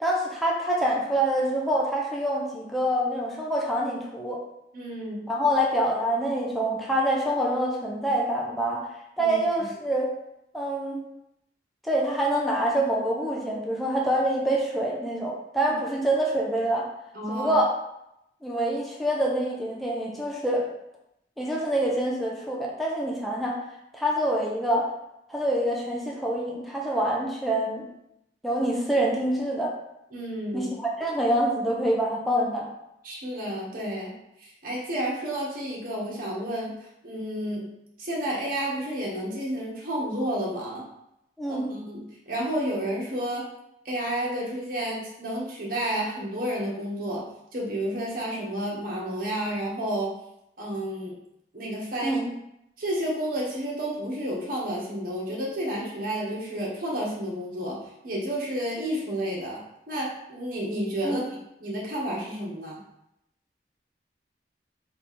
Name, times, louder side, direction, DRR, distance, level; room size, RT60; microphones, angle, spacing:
voice 1, 0.0-4.4 5.3-8.8 9.2-10.1 10.5-11.0 11.8-16.9 17.3-17.7 18.4-20.6 21.4-23.6 23.9-24.9 25.3-27.8 28.4-29.7 30.5-30.7 31.0-32.6 41.4-41.7 52.0-52.3 61.0-61.3, right 1 dB, ahead, -4 dB, 0.8 m, -26 dB
voice 2, 4.7-5.3 9.2-9.7 15.7-15.8 17.1-17.6 30.1-30.7 33.0-34.1 34.4-36.8 37.0-37.7 38.0-40.9 41.5-43.4 43.8-47.2 47.5-50.1 50.6-51.1 51.5-52.2 52.8-57.8 58.0-59.6 59.9-62.8, right 1 dB, 50° right, -4 dB, 1.4 m, -31 dB
3.5 x 3.5 x 4.2 m, 0.82 s
head